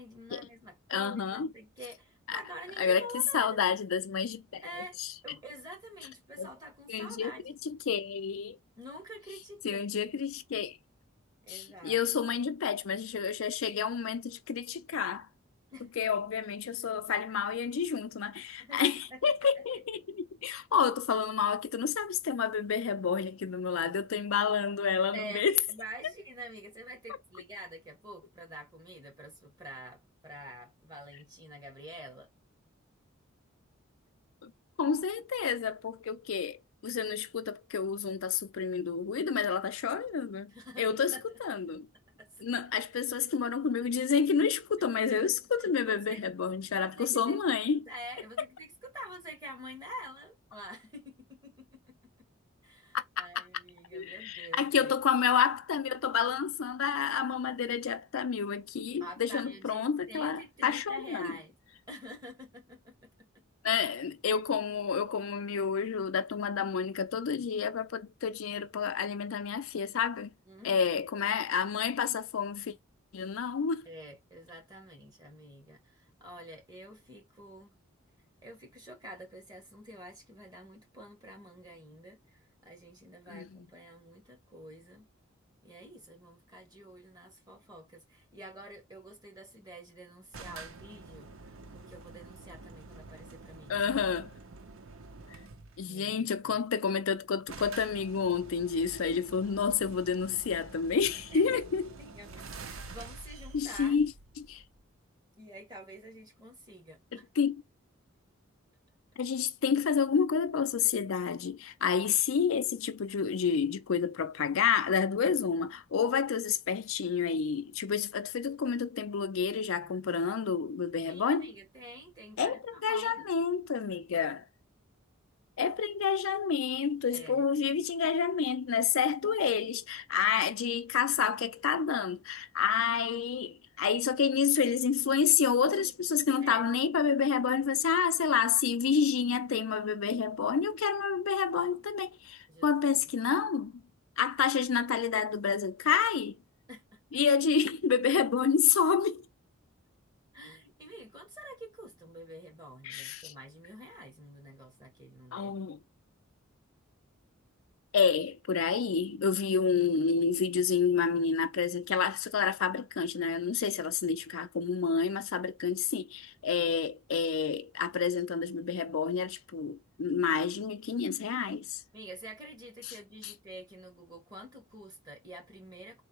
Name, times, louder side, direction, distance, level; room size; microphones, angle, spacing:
voice 1, 0.0-3.8 4.6-5.0 5.2-7.6 8.8-9.9 11.4-12.1 15.7-15.9 18.6-19.8 25.1-32.3 40.5-41.2 42.2-42.5 44.9-45.3 45.8-46.2 46.7-52.3 52.6-54.9 59.0-61.5 61.9-63.3 70.5-71.0 73.8-77.7 78.4-85.1 85.6-93.9 95.8-96.6 101.3-101.6 102.0-104.0 105.4-107.3 121.0-123.3 127.1-127.4 136.4-136.7 142.5-142.9 146.7-147.0 150.3-155.6 171.9-176.0, equal, 20° right, 1.7 m, -48 dB
voice 2, 0.9-1.5 2.3-2.4 2.8-3.1 3.3-4.6 5.0-5.1 6.4-6.5 6.9-7.3 7.7-8.6 9.6-10.8 11.5-15.3 16.0-25.6 34.4-34.5 34.8-40.5 40.8-41.9 42.4-47.8 48.4-48.5 52.9-53.4 53.9-61.4 63.6-70.3 70.6-72.8 73.1-73.9 83.3-83.5 93.7-94.3 95.8-101.8 103.5-104.1 104.4-104.6 107.1-107.6 109.2-121.5 122.4-124.4 125.6-143.8 144.2-146.4 147.1-149.2 152.8-153.3 155.3-155.8 157.9-171.8 173.2-173.3, left 6 dB, 80° left, 0.5 m, -29 dB
sound 1, 90.3-95.9 96.9-97.0 97.1-97.2 97.5-105.0, right 3 dB, 80° right, 0.7 m, -48 dB
3.8 x 2.2 x 4.5 m
head